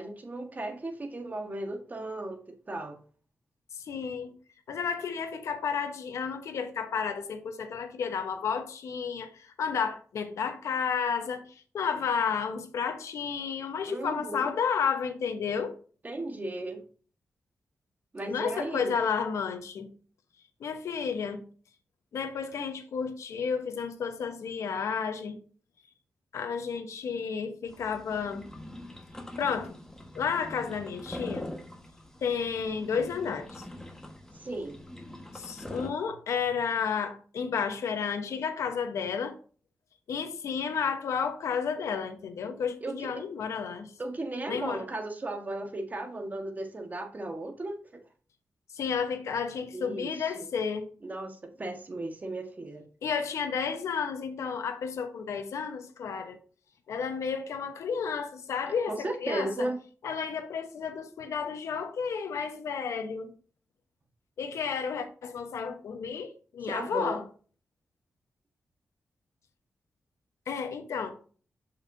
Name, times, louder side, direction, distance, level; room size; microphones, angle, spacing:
voice 1, 0.0-2.4 2.7-3.0 13.9-14.5 16.0-16.8 18.1-18.9 34.3-34.7 42.8-43.0 44.0-48.0 49.7-50.5 51.0-52.9 58.9-59.8 66.7-67.2, right 2 dB, 35° right, 1.6 m, -35 dB
voice 2, 3.8-4.3 4.7-15.8 18.3-19.9 20.6-21.4 22.1-25.4 26.3-28.5 29.4-29.8 30.1-31.4 32.2-33.6 35.3-39.3 40.1-43.9 44.5-44.8 48.7-50.9 53.0-56.4 56.9-59.7 60.0-63.3 64.4-67.2 70.5-71.1, left 6 dB, 85° left, 1.1 m, -32 dB
sound 1, 27.7-35.9, left 1 dB, 10° left, 1.5 m, -43 dB
6.8 x 5.6 x 2.7 m
cardioid pair, 75°, 5 cm